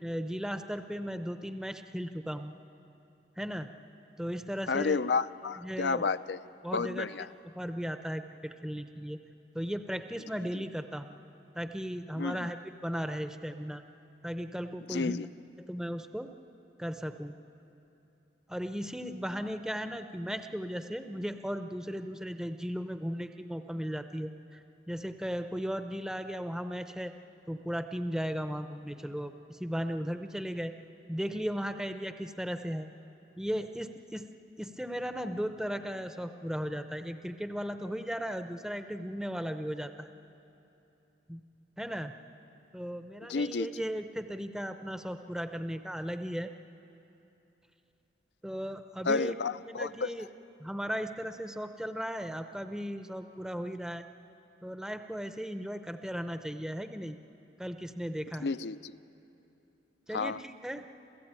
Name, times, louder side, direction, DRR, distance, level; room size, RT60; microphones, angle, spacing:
voice 1, 0.0-2.5 3.4-3.7 4.2-5.0 5.6-6.0 6.6-7.3 7.5-9.2 9.5-11.2 11.6-13.8 14.2-15.3 15.7-16.3 16.8-17.4 18.5-27.1 27.5-30.7 31.1-32.9 33.4-34.3 34.6-40.1 41.3-41.4 41.8-42.1 42.7-46.5 48.4-49.4 49.7-50.3 50.6-54.1 54.6-57.2 57.6-58.5 60.1-60.9, equal, 5° right, 7 dB, 0.6 m, -36 dB
voice 2, 4.7-6.4 6.7-7.3 12.2-12.5 14.9-15.3 43.3-43.7 49.1-50.1 58.4-58.9 60.1-60.4, left 4 dB, 70° left, 15 dB, 0.5 m, -31 dB
27.5 x 16.0 x 9.0 m, 2.9 s
head